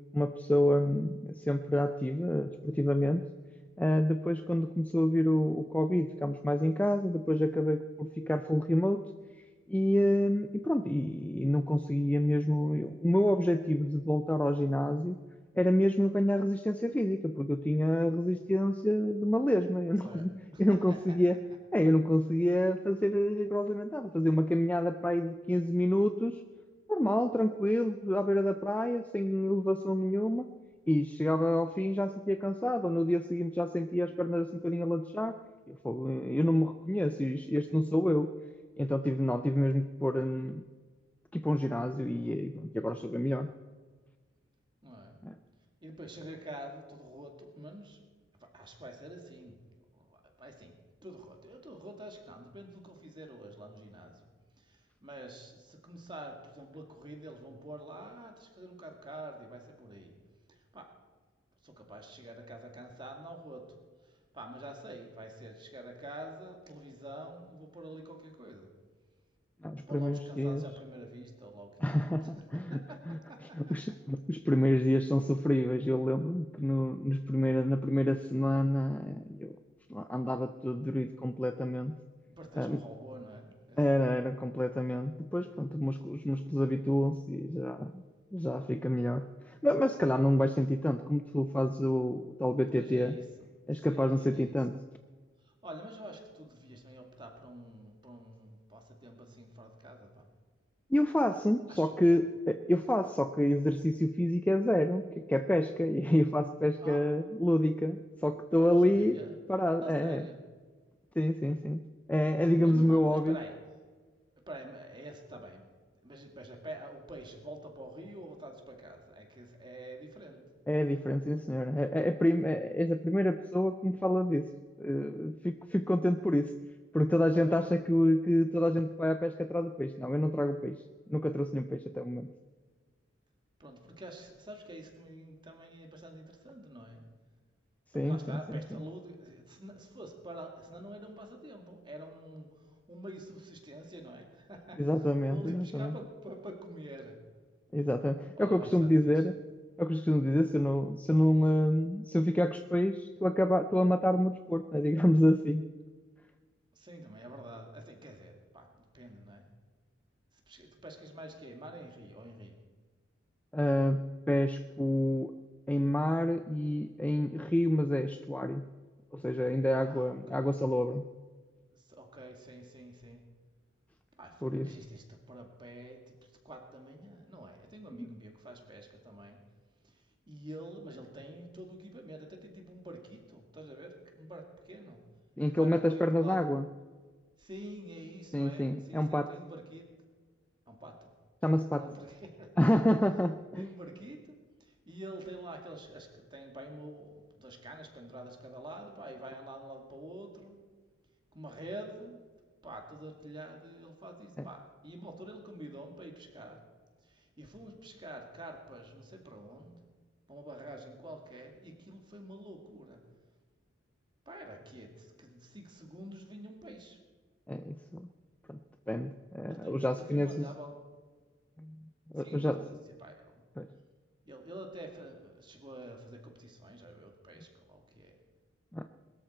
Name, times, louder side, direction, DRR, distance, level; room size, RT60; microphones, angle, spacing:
voice 1, 0.1-3.3 3.8-9.0 9.3-9.4 9.7-15.2 15.6-20.3 20.6-21.4 21.7-26.4 26.9-30.5 30.9-35.4 35.7-38.3 38.8-40.6 41.3-43.5 45.2-45.4 69.6-70.6 71.8-72.8 73.1-73.2 73.6-79.6 79.9-82.0 82.6-82.8 83.8-88.0 88.3-93.1 93.7-94.8 100.9-109.2 109.5-110.3 111.2-111.8 112.1-113.4 120.7-124.5 124.8-126.5 126.9-130.8 131.1-132.3 137.9-138.8 144.8-145.9 147.7-149.3 149.8-155.7 163.5-165.3 165.7-168.7 169.1-171.1 174.4-174.7 185.4-186.7 188.3-189.3 191.4-191.8 192.6-193.7 217.5-218.1 218.5-218.6 218.9-220.5 221.6-221.8 222.1-222.6 223.6-223.7 228.7-228.9, left 1 dB, 5° left, 8 dB, 0.4 m, -28 dB
voice 2, 20.5-21.4 31.3-31.6 42.9-43.4 44.8-45.2 45.8-48.0 48.4-49.6 49.9-50.8 51.0-54.3 54.6-60.2 60.5-60.9 61.6-63.7 64.0-68.7 69.7-73.8 82.2-84.1 92.7-94.8 95.4-100.3 101.7-102.2 106.8-107.0 108.6-109.4 109.8-110.4 112.6-113.5 114.5-115.6 116.0-120.4 127.3-127.6 133.6-137.0 137.9-144.8 145.3-147.2 148.4-149.2 156.7-159.5 160.3-162.6 169.8-170.5 171.7-173.2 174.2-179.4 179.8-185.0 185.5-186.6 187.4-189.9 190.7-191.1 191.7-192.5 193.5-194.3 194.6-200.5 201.3-202.2 202.6-206.6 207.0-209.8 210.3-213.0 214.3-217.0 219.5-220.8 222.2-223.4 224.3-228.2, right 1 dB, 25° right, 3 dB, 2.3 m, -47 dB
21.5 x 13.0 x 4.4 m, 1.4 s
head